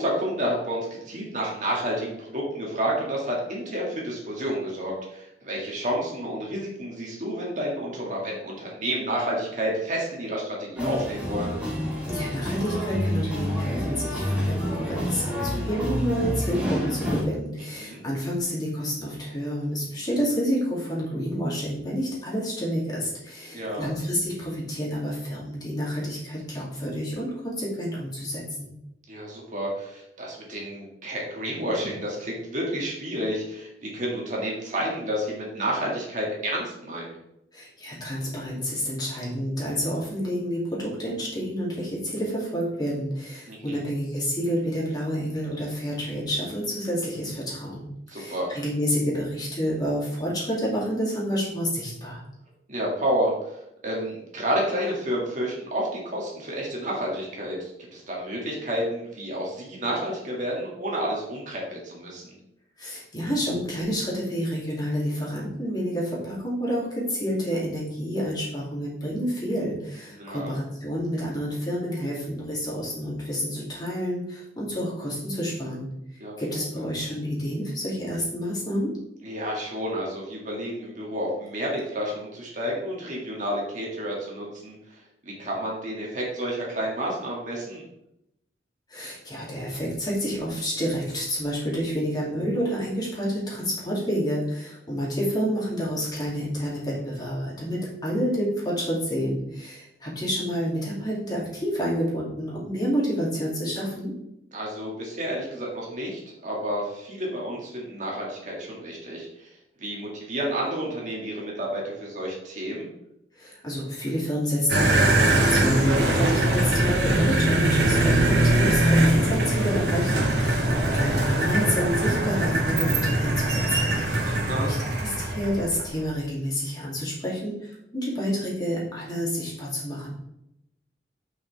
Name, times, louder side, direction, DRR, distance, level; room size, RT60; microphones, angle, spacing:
voice 1, 0.0-11.5 17.8-18.0 23.5-23.9 29.1-37.1 43.5-43.8 48.1-48.6 52.7-53.6 53.8-62.3 70.1-70.6 76.2-76.3 79.2-87.9 104.5-109.5 109.8-112.9 124.2-124.7, equal, 45° right, -3 dB, 2.1 m, -30 dB
sound 1, 10.8-17.2, left 1 dB, 5° right, 2.1 m, -28 dB
voice 2, 12.1-28.7 37.5-47.9 48.1-52.2 62.8-75.9 76.4-78.9 88.9-104.1 113.4-124.8 125.0-130.1, equal, 25° left, -5 dB, 2.7 m, -29 dB
sound 2, 114.7-126.0, right 1 dB, 65° right, 1.9 m, -22 dB
8.7 x 5.9 x 3.5 m, 0.81 s
head